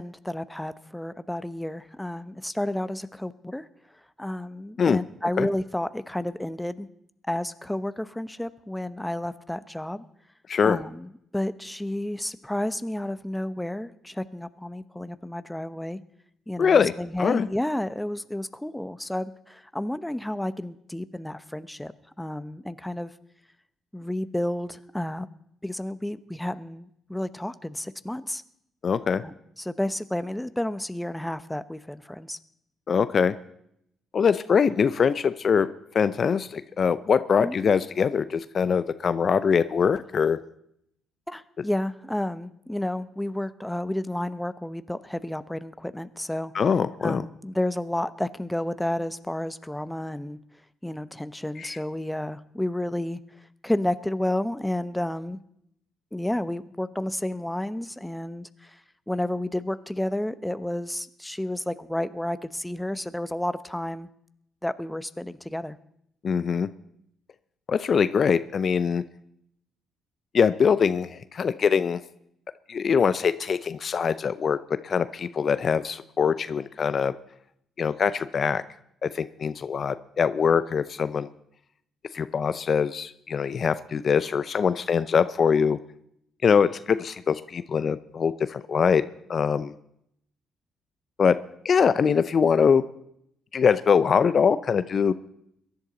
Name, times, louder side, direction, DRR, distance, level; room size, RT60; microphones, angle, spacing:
voice 1, 0.0-3.7 4.2-6.9 7.3-10.0 10.6-16.0 16.5-23.1 23.9-25.3 25.6-28.4 29.2-32.4 37.4-37.6 41.3-46.5 47.0-50.4 50.8-53.2 53.6-55.4 56.1-58.8 59.1-64.1 64.6-65.8, left 1 dB, 5° left, 13 dB, 0.9 m, -31 dB
voice 2, 16.6-16.9 17.2-17.5 28.8-29.2 32.9-33.3 34.1-35.7 35.9-40.4 46.5-47.2 51.6-51.8 66.2-66.7 67.7-69.0 70.3-72.0 72.7-74.6 74.8-77.1 77.8-78.6 79.0-81.3 82.1-85.8 86.4-89.0 89.3-89.7 91.2-91.4 91.6-92.8 93.5-95.1, left 6 dB, 50° left, 14 dB, 0.6 m, -23 dB
22.5 x 11.0 x 4.0 m, 0.77 s
hypercardioid pair, 50°, 0 cm